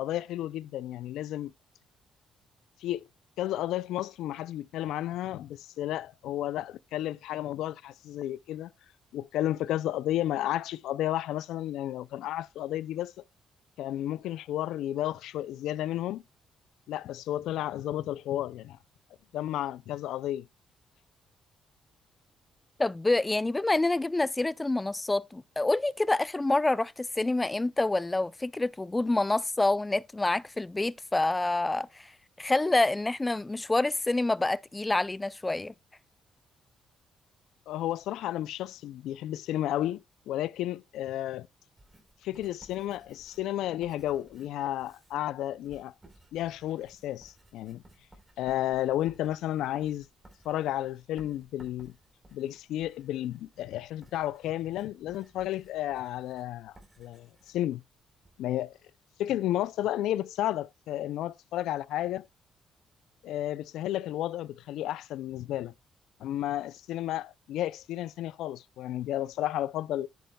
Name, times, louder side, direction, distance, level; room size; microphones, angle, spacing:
voice 1, 0.0-1.5 2.8-3.1 3.4-8.7 9.1-13.1 13.8-16.2 16.9-18.8 19.3-20.5 37.7-41.5 42.2-45.9 46.3-47.8 48.4-50.1 50.4-51.9 52.3-57.8 58.4-58.8 59.2-62.3 63.2-65.7 66.2-70.1, left 13 dB, 85° left, 0.4 m, -32 dB
voice 2, 22.8-32.1 32.4-35.7, left 2 dB, 15° left, 0.5 m, -27 dB
Writing, 41.8-58.4, right 1 dB, 20° right, 3.8 m, -59 dB
10.0 x 9.3 x 2.2 m
cardioid pair, 90°, 0 cm